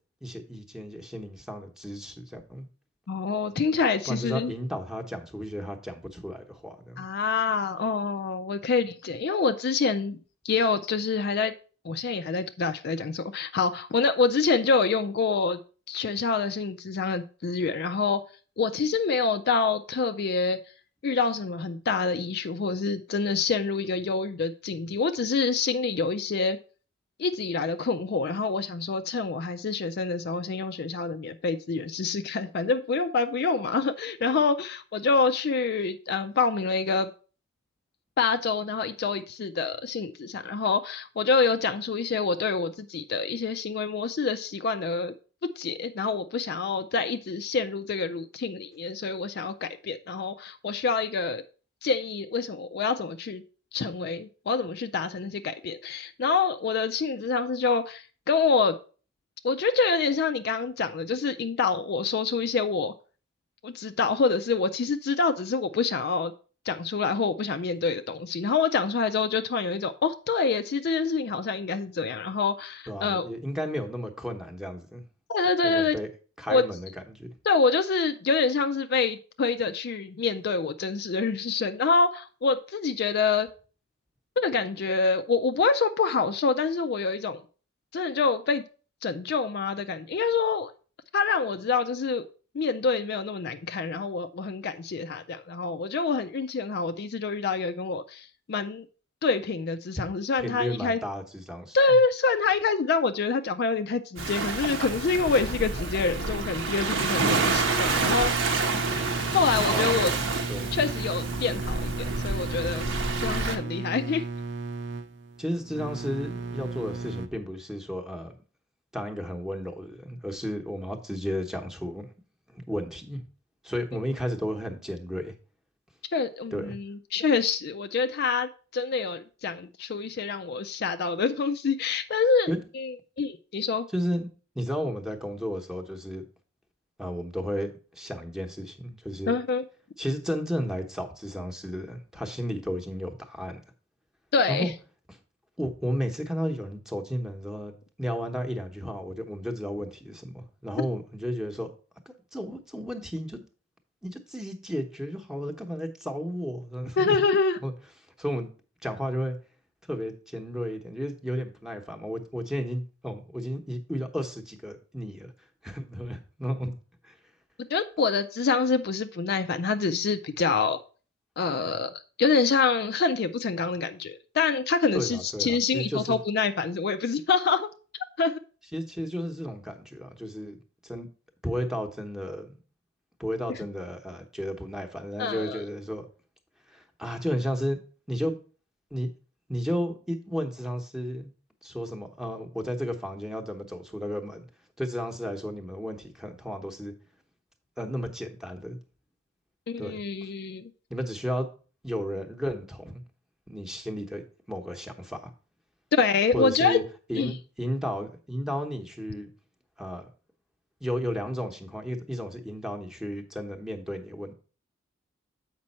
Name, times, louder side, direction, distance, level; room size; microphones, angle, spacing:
voice 1, 0.2-2.7 4.1-7.0 72.9-75.0 75.6-76.1 76.4-77.3 100.4-102.0 109.7-110.0 110.5-110.8 115.4-118.4 118.9-122.1 122.7-123.2 123.6-125.3 126.5-126.7 132.5-132.6 133.9-134.3 134.5-136.2 137.0-139.3 140.0-143.6 144.5-144.7 145.1-145.2 145.6-151.7 152.3-153.4 154.0-157.2 157.6-157.7 158.2-158.5 158.8-159.4 159.9-165.3 165.6-166.7 167.0-167.1 174.9-176.2 178.7-180.6 180.8-181.1 181.4-182.6 183.2-186.0 186.7-187.8 188.1-188.4 188.9-189.1 189.5-191.3 191.6-194.4 194.8-196.9 197.8-198.8 199.8-200.0 200.9-201.5 201.8-203.0 203.5-205.3 206.3-206.8 207.1-209.3 209.8-210.1 210.8-214.3, equal, 5° right, 0.9 m, -33 dB
voice 2, 3.1-4.5 7.0-10.2 10.4-11.5 11.8-15.6 15.9-18.2 18.6-20.6 21.0-26.6 27.2-37.1 38.2-45.1 45.4-51.4 51.8-53.4 53.7-58.8 59.4-62.9 63.6-66.3 66.7-73.3 75.3-76.0 76.5-76.7 77.5-83.5 84.4-87.4 87.9-88.6 89.0-90.7 91.1-92.3 92.5-98.8 99.2-101.0 101.7-108.3 109.3-110.1 110.7-112.9 113.2-114.2 126.1-133.9 139.3-139.6 144.3-144.7 157.0-157.6 167.7-170.8 171.4-177.7 178.2-178.4 185.2-185.6 199.7-200.7 206.0-206.8 207.2-207.3, left 4 dB, 55° left, 0.4 m, -26 dB
Waves surf, 104.2-113.6, right 3 dB, 80° right, 1.1 m, -28 dB
sound 1, 107.1-117.3, right 3 dB, 60° right, 0.6 m, -35 dB
7.5 x 5.3 x 4.1 m
head